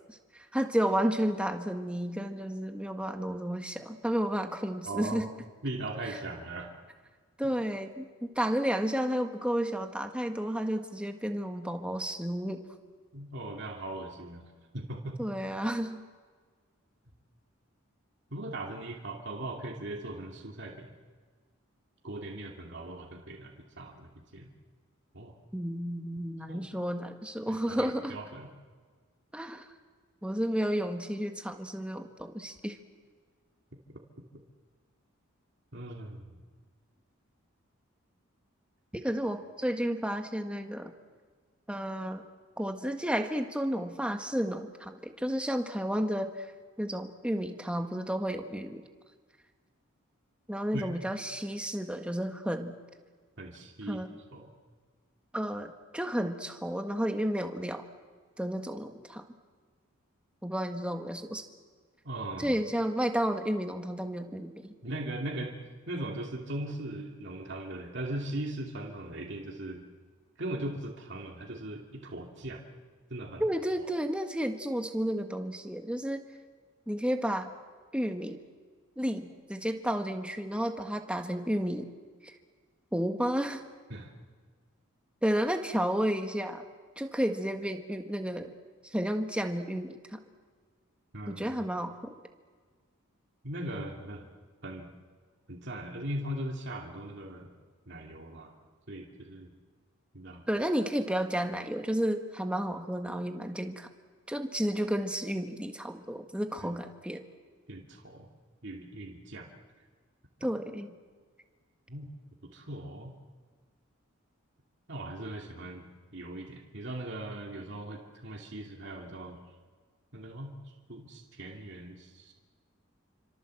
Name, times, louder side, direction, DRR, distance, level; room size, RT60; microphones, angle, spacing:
voice 1, 0.1-5.3 7.4-12.6 15.2-16.0 25.5-28.2 29.3-29.7 30.2-32.8 38.9-40.9 41.7-42.2 42.6-46.5 46.8-48.8 50.5-52.7 53.9-54.1 55.3-57.8 58.4-59.2 60.4-61.5 62.4-64.7 73.4-76.2 76.9-77.5 77.9-78.4 79.0-81.9 82.2-82.3 82.9-83.6 85.2-86.6 87.0-88.5 88.8-90.2 91.3-92.1 100.5-103.9 104.3-107.2 110.4-110.9, equal, 5° right, 5 dB, 1.6 m, -32 dB
voice 2, 4.9-5.2 5.6-6.7 13.1-14.5 14.7-15.2 18.3-20.9 22.0-24.5 25.1-25.3 26.5-26.6 27.5-28.5 33.9-34.0 35.7-36.4 50.7-50.9 53.4-54.0 54.3-54.5 62.0-62.6 64.8-65.6 65.9-69.8 70.4-72.6 73.1-73.4 73.8-73.9 83.9-84.1 91.1-91.4 93.4-94.3 94.6-94.9 95.5-97.5 97.9-98.5 98.9-99.5 100.1-100.4 106.6-106.7 107.7-108.3 108.6-109.5 111.9-112.1 112.4-113.2 114.9-115.8 116.1-119.4 120.1-120.5 120.9-122.3, right 1 dB, 55° right, 0 dB, 2.6 m, -39 dB
28.5 x 25.5 x 7.7 m, 1.5 s
head